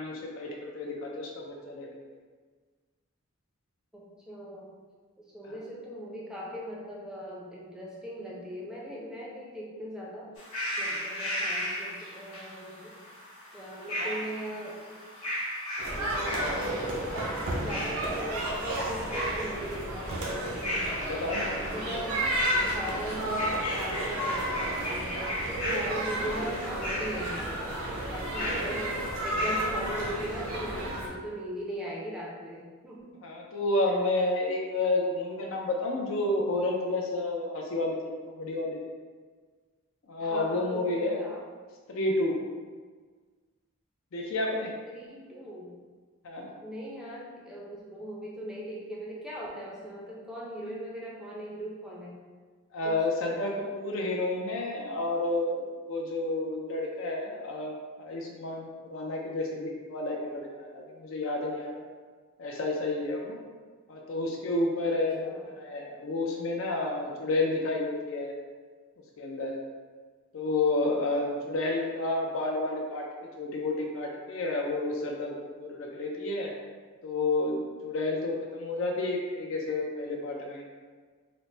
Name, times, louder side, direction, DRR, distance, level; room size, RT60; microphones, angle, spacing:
voice 1, 0.0-1.9 14.0-14.1 16.3-16.5 20.9-21.5 28.3-28.6 33.2-38.8 40.1-41.3 41.9-42.4 44.1-44.7 46.2-46.5 52.7-61.8 62.4-63.4 63.9-68.3 69.2-69.6 70.3-73.1 73.4-76.5 77.0-80.6, left 2 dB, 60° left, -1 dB, 0.4 m, -30 dB
voice 2, 3.9-4.8 5.2-10.3 10.8-13.0 13.5-15.0 15.9-20.6 21.2-22.3 22.6-33.2 40.2-41.4 44.9-45.8 46.6-52.2 52.8-53.0 53.2-53.7 64.8-65.4, equal, 5° right, -5 dB, 0.4 m, -39 dB
sound 1, 10.4-29.5, equal, 80° left, 1.1 m, -37 dB
sound 2, 15.8-31.1, right 1 dB, 75° right, 0.7 m, -32 dB
3.9 x 2.1 x 3.2 m, 1.5 s
head